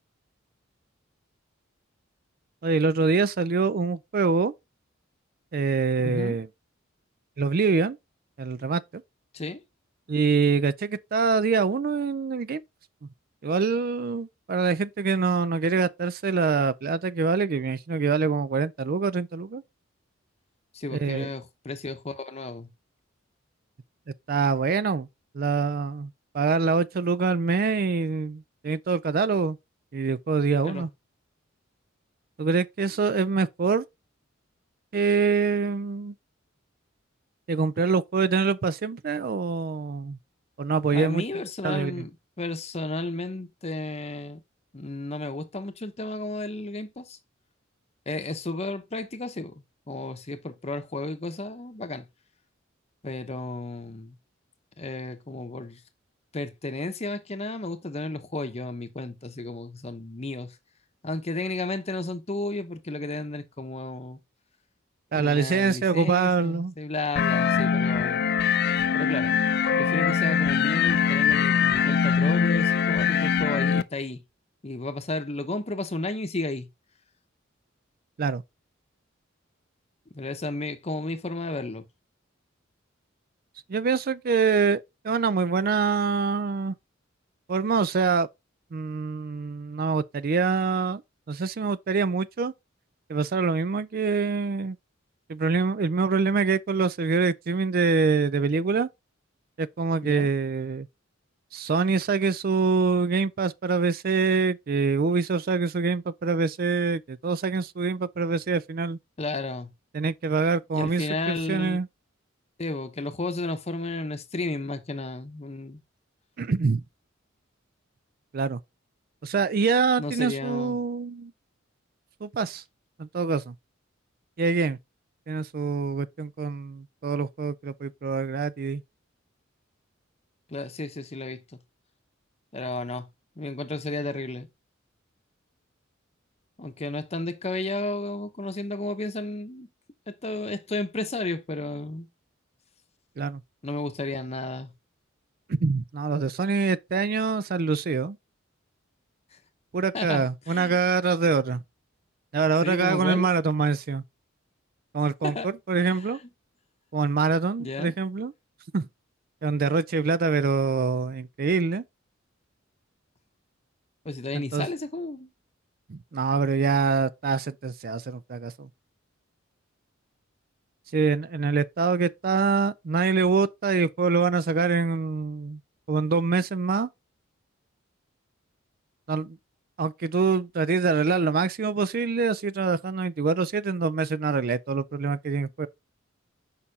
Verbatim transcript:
Oye, el otro día salió un juego, Ujú. eh, el Oblivion, el remaster, Sí. y caché que está día uno en el Game Pass. Igual para la gente que no, no quiere gastarse la plata que vale, que me imagino que vale como cuarenta lucas o treinta lucas, Sí, porque eh, es precio de juego nuevo. está bueno la, pagar las ocho lucas al mes y tener todo el catálogo y después día Claro. uno. ¿Tú crees que eso es mejor que, que comprar los juegos y tenerlos para siempre o, o no A apoyar mí mucho el cloud gaming? personal, personalmente no me gusta mucho el tema como del Game Pass. Eh, es súper práctico, sí, po. Como si es por probar juegos y cosas, bacán. Pero eh, como por pertenencia más que nada, me gusta tener los juegos yo en mi cuenta, así como que son míos. Aunque técnicamente no son tuyos, porque lo que te venden es como A la una licencia, licencia, ocuparlo. sí, bla, bla, sí, pero, pero claro, prefiero que sea como mío y tenerlo en mi, en mi cuenta propia y decir, como tengo el juego ahí, está ahí. Y va a pasar, lo compro, pasa un año y sigue ahí. Claro. Pero esa es mi- como mi forma de verlo. Yo pienso que es una muy buena forma, o sea, mm, no me gustaría, no sé si me gustaría mucho que pasara lo mismo que el problema, el mismo problema que hay con los servidores de streaming de, de películas, es como ¿Ya? que Sony saque su Game Pass para P C, que Ubisoft saque su Game Pass para P C, que todos saquen su Game Pass para P C y al final Claro. tenéis que pagar Y como al mil suscripciones. final, digo, que los juegos se transformen en un streaming más que nada. Un- Claro. O sea, I A no tiene sería. su, su pass, en todo caso. E A Game tiene su cuestión con todos los juegos que lo podéis probar gratis. Claro, sí, sí, sí, lo he visto. Pero no, me encuentro que sería terrible. Aunque no es tan descabellado conociendo cómo piensan estos, estos empresarios, pero Claro. no me gustaría nada. No, los de Sony este año se han lucido. Pura cagada. Una cagada tras de otra. Y ahora otra ¿Sí? cagada ¿Como con el cuál? Marathon más encima. Como el Concord, por ejemplo. Como el Marathon, por ¿Ya? ejemplo. Es un derroche de plata, pero increíble. Pues si todavía ni sale Entonces, ese juego. no, pero ya está sentenciado a ser un fracaso. Sí, en, en el estado que está, nadie le gusta y el juego lo van a sacar en como en dos meses más. No- aunque tú trates de arreglar lo máximo posible, así trabajando veinticuatro siete, en dos meses no arreglas todos los problemas que tiene el juego.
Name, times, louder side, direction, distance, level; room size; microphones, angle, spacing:
voice 1, 2.6-4.5 5.5-6.5 7.4-8.0 8.4-9.0 10.1-12.6 13.4-19.6 20.9-21.3 24.3-25.1 25.3-29.6 29.9-30.9 32.4-33.8 34.9-36.1 37.5-40.2 40.6-41.2 41.6-42.0 65.1-66.7 78.2-78.4 83.7-86.7 87.5-88.3 88.7-91.0 91.3-92.5 93.1-94.8 95.3-98.9 99.6-100.9 101.5-109.0 109.9-111.9 116.4-116.8 118.3-118.6 119.2-121.3 122.2-122.6 123.0-123.5 124.4-124.8 125.3-128.8 143.2-143.4 145.6-148.2 149.7-151.6 152.3-154.0 154.9-156.2 156.9-158.3 158.7-158.9 159.4-161.8 164.3-164.7 165.9-168.7 170.9-175.6 175.9-176.9 179.1-179.4 179.8-185.7, right 4 dB, 50° right, 0.4 m, -25 dB
voice 2, 6.0-6.4 9.3-9.6 20.7-22.7 30.6-30.9 40.9-42.1 42.4-44.4 44.7-47.2 48.1-52.1 53.0-54.2 54.8-55.8 56.3-60.6 61.0-64.2 65.1-68.2 68.9-69.4 69.8-74.2 74.6-76.7 80.1-81.9 100.0-100.3 109.2-109.7 110.4-111.8 112.6-115.8 120.0-120.8 130.5-131.6 132.5-133.1 133.4-134.5 136.6-139.7 140.1-142.1 143.6-144.7 149.3-149.4 149.9-150.8 152.6-153.3 155.2-155.5 155.8-156.1 157.6-157.9 164.0-165.3, left 2 dB, 30° left, 0.8 m, -33 dB
sound 1, 67.2-73.8, left 7 dB, 55° left, 0.4 m, -22 dB
6.6 x 5.4 x 2.8 m
head